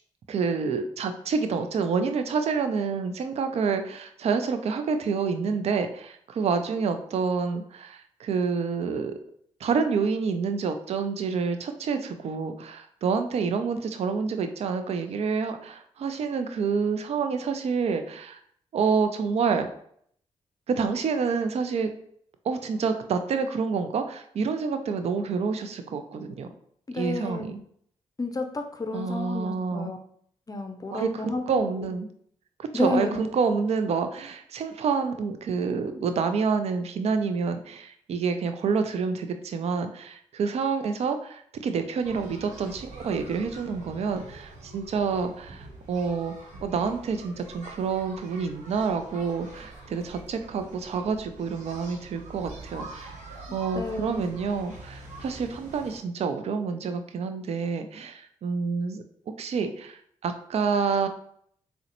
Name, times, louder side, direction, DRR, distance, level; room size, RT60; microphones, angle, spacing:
voice 1, 0.3-9.1 9.6-18.4 18.7-19.7 20.7-21.9 22.4-26.5 26.9-27.6 28.9-29.9 30.9-32.1 32.6-46.3 46.6-53.1 53.5-59.0 59.4-61.1, right 5 dB, 55° right, 8 dB, 0.4 m, -28 dB
voice 2, 26.9-27.5 28.2-30.0 30.5-31.4 31.8-31.9 32.7-33.2 53.7-54.3, left 2 dB, 30° left, 5 dB, 0.5 m, -30 dB
Elementary school Playground, 42.0-56.0, right 2 dB, 70° right, 0.9 m, -45 dB
3.7 x 2.1 x 2.8 m, 0.64 s
supercardioid pair, 45°, 13 cm